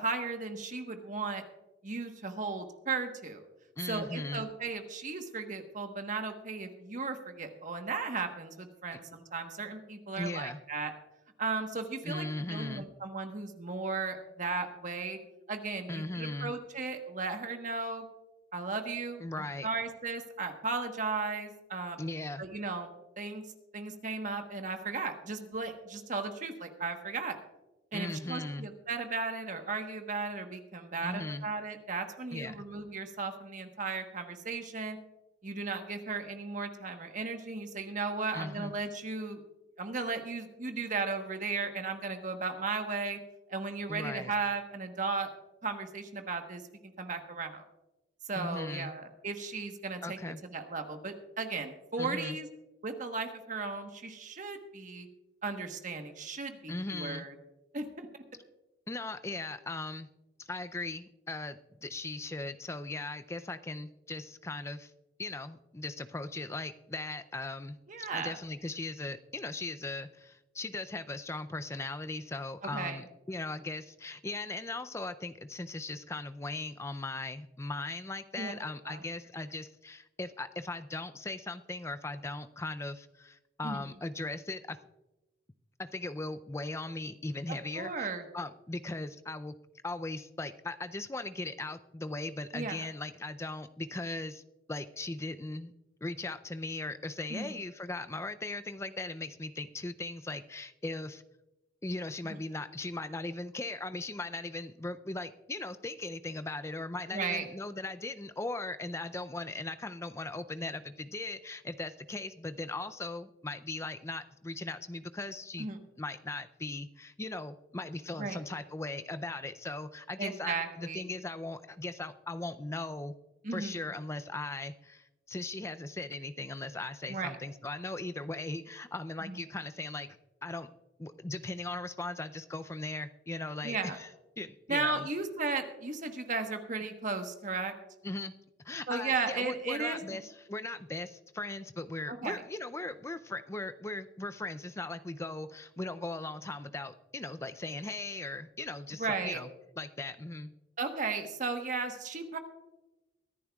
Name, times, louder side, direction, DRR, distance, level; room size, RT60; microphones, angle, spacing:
voice 1, 0.0-1.4 1.8-3.4 3.9-10.9 11.4-15.2 15.5-18.0 18.5-22.0 22.4-22.9 23.2-23.4 23.7-27.4 27.9-35.0 35.4-39.4 39.8-43.2 43.5-45.3 45.6-47.6 48.3-50.2 50.5-52.5 52.8-55.1 55.4-57.3 57.7-58.1 67.9-68.4 72.6-73.0 78.4-78.5 78.9-79.0 83.6-83.8 87.5-88.2 92.5-92.8 97.3-97.6 102.2-102.4 107.1-107.4 115.6-115.8 118.2-118.4 120.2-121.1 123.4-123.8 127.1-127.4 129.2-129.4 133.6-134.0 134.7-137.7 138.9-140.2 142.1-142.4 149.0-149.4 150.8-152.4, right 4 dB, 45° right, 6 dB, 1.2 m, -35 dB
voice 2, 3.8-4.4 10.2-10.6 12.0-12.9 15.9-16.5 19.2-19.7 22.0-22.4 27.9-28.7 31.0-31.4 32.3-32.6 38.3-38.7 43.9-44.3 48.3-48.9 50.0-50.4 52.0-52.4 56.7-57.3 58.9-60.1 60.4-64.9 65.2-84.8 85.8-88.1 88.3-89.6 89.8-94.4 94.7-95.7 96.0-101.2 101.8-115.7 116.0-123.1 123.5-130.1 130.4-130.7 131.0-134.1 134.4-135.1 138.0-138.3 138.6-149.5 149.8-150.5, left 2 dB, 15° left, 11 dB, 0.4 m, -38 dB
23.0 x 11.0 x 2.4 m, 1.0 s
head